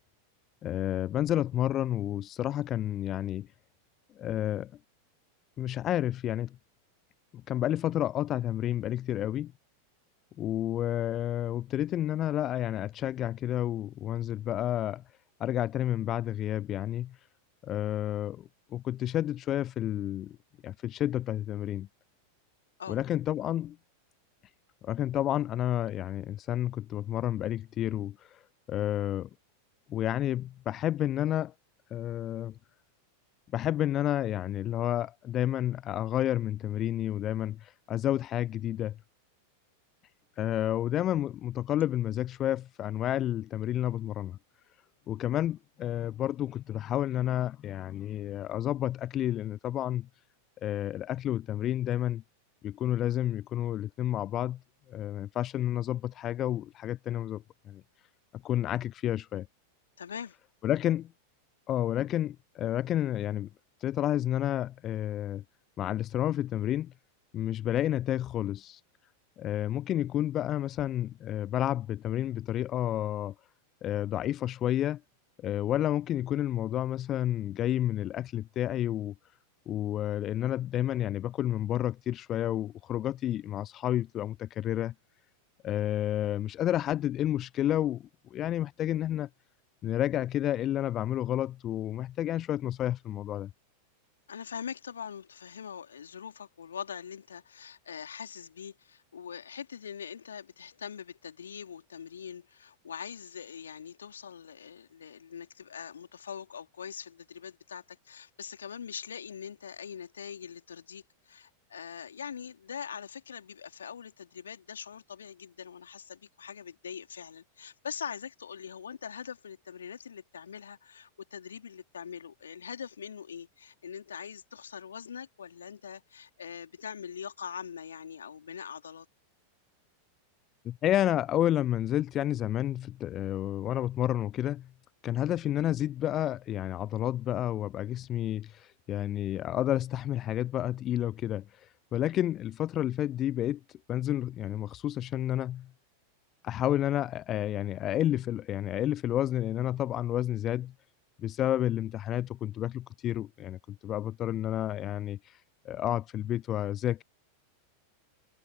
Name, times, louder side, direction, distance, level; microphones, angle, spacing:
voice 1, 0.6-3.5 4.2-4.7 5.6-6.6 7.3-9.5 10.4-15.0 15.4-17.2 17.6-20.4 20.6-21.9 22.9-23.8 24.8-28.4 28.7-29.3 29.9-31.5 31.9-32.5 33.5-39.0 40.4-44.4 45.1-50.1 50.6-52.2 52.6-54.6 54.9-57.8 58.4-59.5 60.6-61.1 61.7-63.5 63.8-65.4 65.8-66.9 67.3-68.8 69.4-73.3 73.8-75.0 75.4-79.1 79.7-84.9 85.6-89.3 89.8-93.5 130.6-134.7 135.0-143.6 143.9-145.7 146.4-150.7 151.2-157.0, left 12 dB, 30° left, 0.5 m, -30 dB
voice 2, 60.0-60.3 94.3-129.1, left 7 dB, 70° left, 2.8 m, -42 dB
figure-of-eight pair, 90°, 0 cm